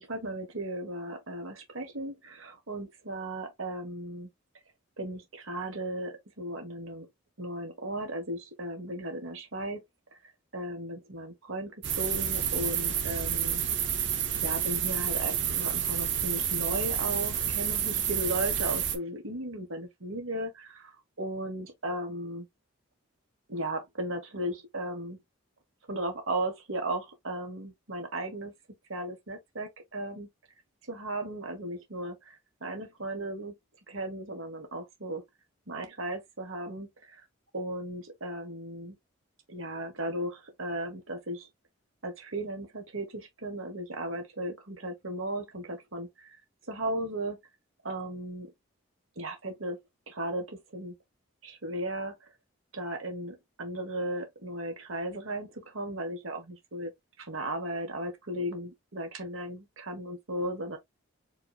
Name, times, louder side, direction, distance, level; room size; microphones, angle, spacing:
voice 1, 0.0-4.3 5.0-7.1 7.4-9.8 10.5-13.6 14.4-20.9 21.2-22.5 23.5-25.2 25.9-28.5 28.9-30.3 30.9-33.5 33.9-35.2 35.7-37.2 37.5-38.9 39.5-41.5 42.0-46.3 46.7-47.4 47.8-48.5 49.2-49.8 50.1-51.0 51.4-52.1 52.7-56.9 57.2-60.8, right 1 dB, 75° right, 1.6 m, -36 dB
sound 1, 11.8-18.9, right 9 dB, 55° right, 0.9 m, -29 dB
4.6 x 3.9 x 2.4 m
head